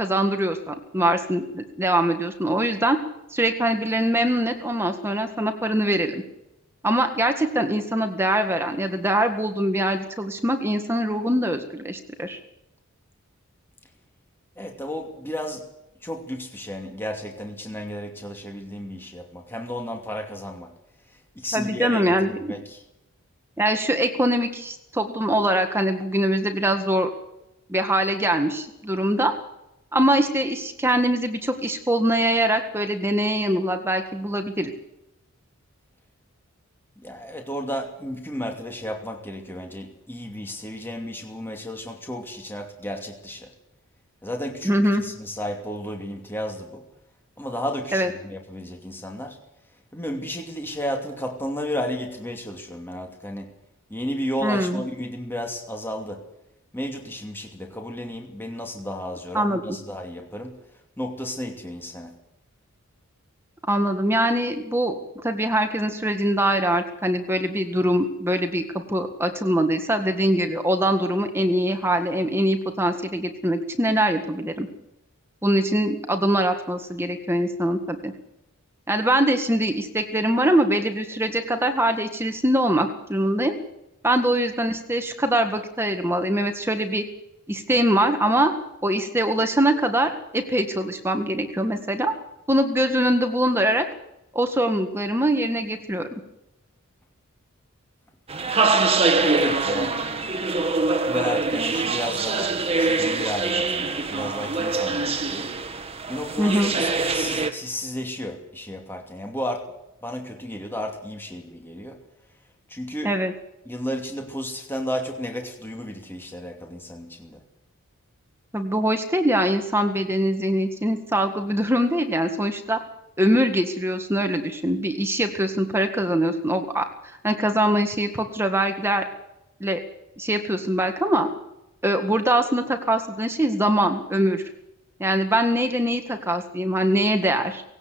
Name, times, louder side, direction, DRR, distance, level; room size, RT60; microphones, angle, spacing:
voice 1, 0.0-3.0 3.3-6.2 6.8-12.4 21.5-22.5 23.6-27.1 27.7-29.3 29.9-34.7 44.6-45.0 47.9-48.1 54.4-54.8 59.3-59.8 63.7-64.9 65.2-68.6 68.9-74.7 75.4-78.1 78.9-83.5 84.0-87.0 87.5-88.5 88.8-92.1 92.5-93.8 94.3-96.1 106.4-106.7 113.0-113.3 118.5-122.8 123.2-126.8 127.2-129.0 129.6-129.8 130.2-131.3 131.8-134.4 135.0-137.6, right 1 dB, 10° right, 6 dB, 1.8 m, -23 dB
voice 2, 14.6-15.6 16.0-20.7 21.4-22.1 22.5-22.8 37.0-43.5 44.2-44.7 45.0-46.8 47.4-49.4 49.9-53.5 53.9-56.3 56.7-60.6 61.0-62.1 99.1-100.0 101.1-105.5 106.1-109.7 110.0-112.0 112.7-113.1 113.7-117.4, equal, 10° left, 3 dB, 2.6 m, -33 dB
sound 1, 98.3-107.5, right 3 dB, 25° right, 1.5 m, -24 dB
19.0 x 17.5 x 8.0 m, 0.88 s
head